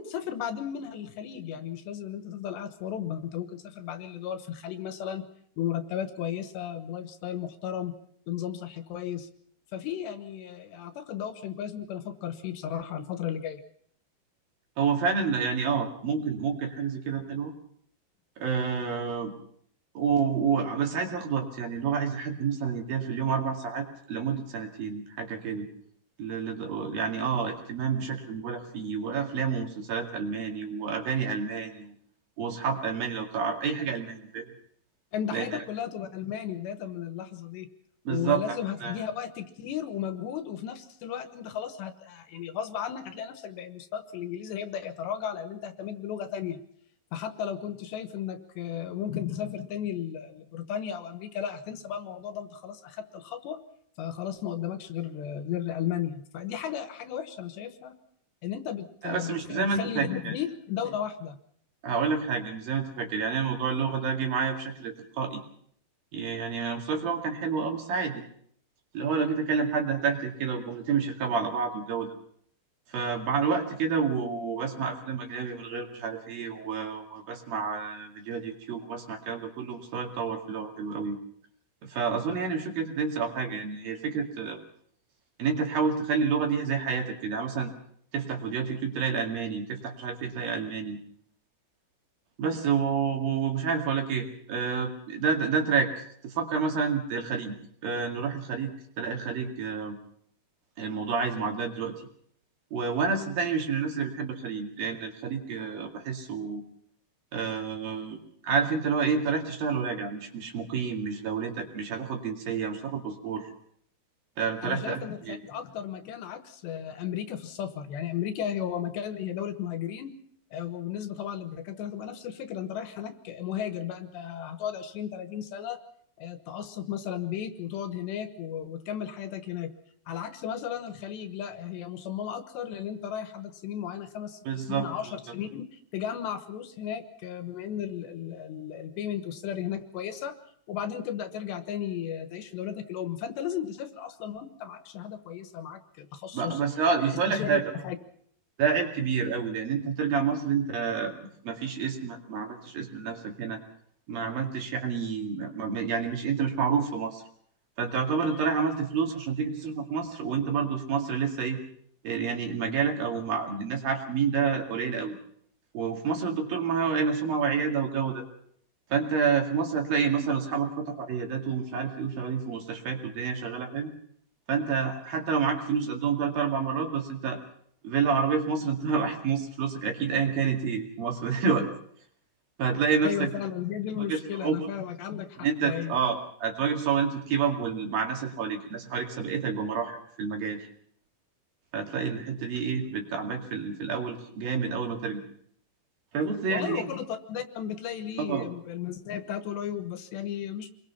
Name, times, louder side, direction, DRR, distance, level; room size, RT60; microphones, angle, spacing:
voice 1, 0.0-5.3 5.6-8.0 8.3-9.3 9.7-13.6 35.1-37.7 38.1-46.6 47.1-53.6 54.0-57.9 58.4-61.4 114.6-120.1 120.5-125.8 126.2-129.7 130.1-140.4 140.7-146.6 147.0-148.0 158.3-158.5 183.0-185.9 196.5-200.7, left 9 dB, 75° left, 9 dB, 3.3 m, -35 dB
voice 2, 14.8-17.5 18.4-19.3 20.0-25.7 26.2-31.9 32.4-34.5 35.3-35.6 38.1-38.4 38.8-38.9 59.0-60.3 61.8-65.4 66.1-68.2 68.9-72.2 72.9-81.2 81.8-84.6 85.4-87.7 88.1-91.0 92.4-97.6 97.8-98.7 99.0-100.0 100.8-102.1 102.7-106.6 107.3-113.5 114.4-115.4 134.5-134.9 146.3-147.6 148.6-151.2 151.4-153.6 154.1-157.2 157.8-161.6 162.0-165.2 165.7-168.2 168.9-173.9 174.5-177.4 177.8-181.7 182.6-183.3 184.1-184.7 185.4-190.7 191.7-195.2 196.1-196.9 198.2-198.5, right 6 dB, 55° right, 2 dB, 3.7 m, -29 dB
27.0 x 22.0 x 5.8 m, 0.65 s
omnidirectional pair, 5.3 m